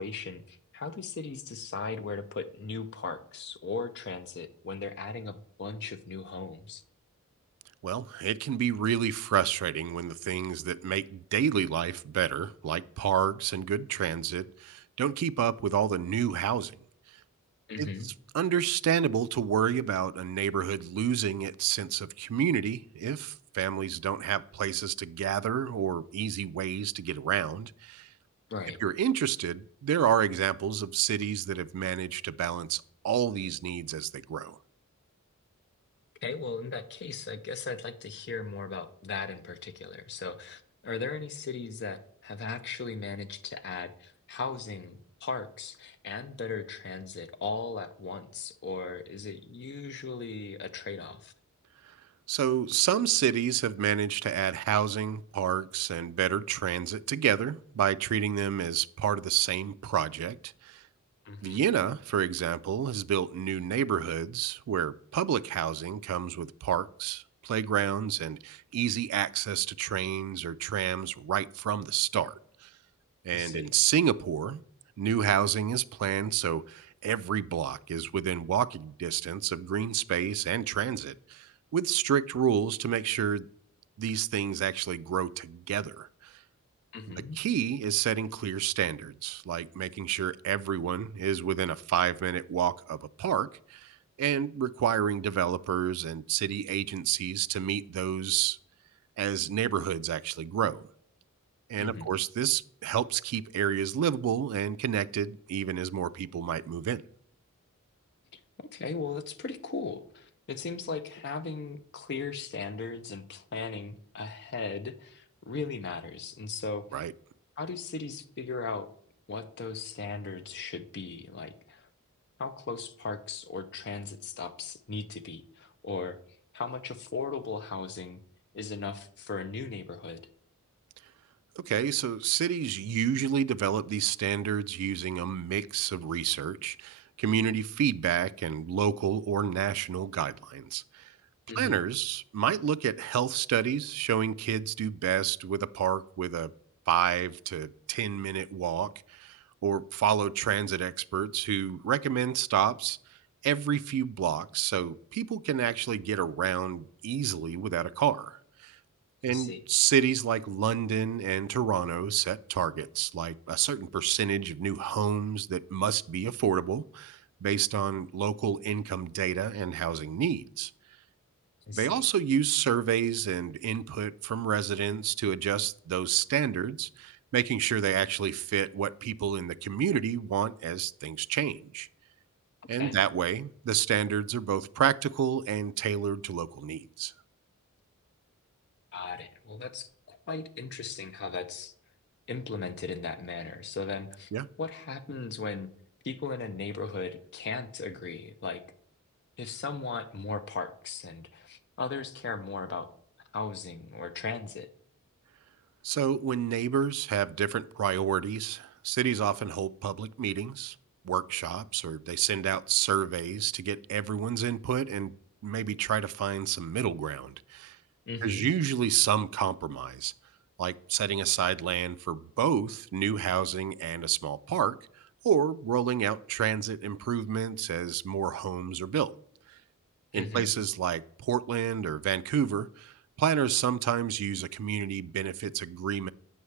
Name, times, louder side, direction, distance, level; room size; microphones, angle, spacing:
voice 1, 0.0-6.8 17.7-18.1 28.5-28.8 36.2-51.3 61.3-61.6 73.3-73.7 86.9-87.4 101.8-102.1 108.3-116.9 117.6-118.9 119.3-121.9 122.4-126.2 126.5-128.2 128.5-130.2 141.5-141.8 159.3-159.6 171.7-172.0 182.7-183.0 188.9-191.7 192.3-194.3 194.6-195.7 196.0-198.6 199.4-202.9 203.3-204.7 218.1-218.5 230.1-230.5, left 4 dB, 50° left, 0.5 m, -37 dB
voice 2, 7.8-16.8 17.8-28.1 28.8-34.6 52.3-60.8 61.4-72.3 72.6-72.7 73.2-74.6 75.0-83.5 84.0-86.3 87.2-93.9 94.2-98.6 99.2-100.9 101.7-107.0 116.9-117.1 131.6-141.0 141.6-146.5 146.9-153.0 153.4-158.7 159.2-170.7 171.7-181.9 182.7-187.1 194.3-194.5 205.8-210.8 211.0-215.1 215.4-217.8 218.2-220.1 220.6-224.8 225.2-229.1 230.1-236.1, right 9 dB, 80° right, 0.3 m, -29 dB
8.2 x 5.5 x 3.2 m
head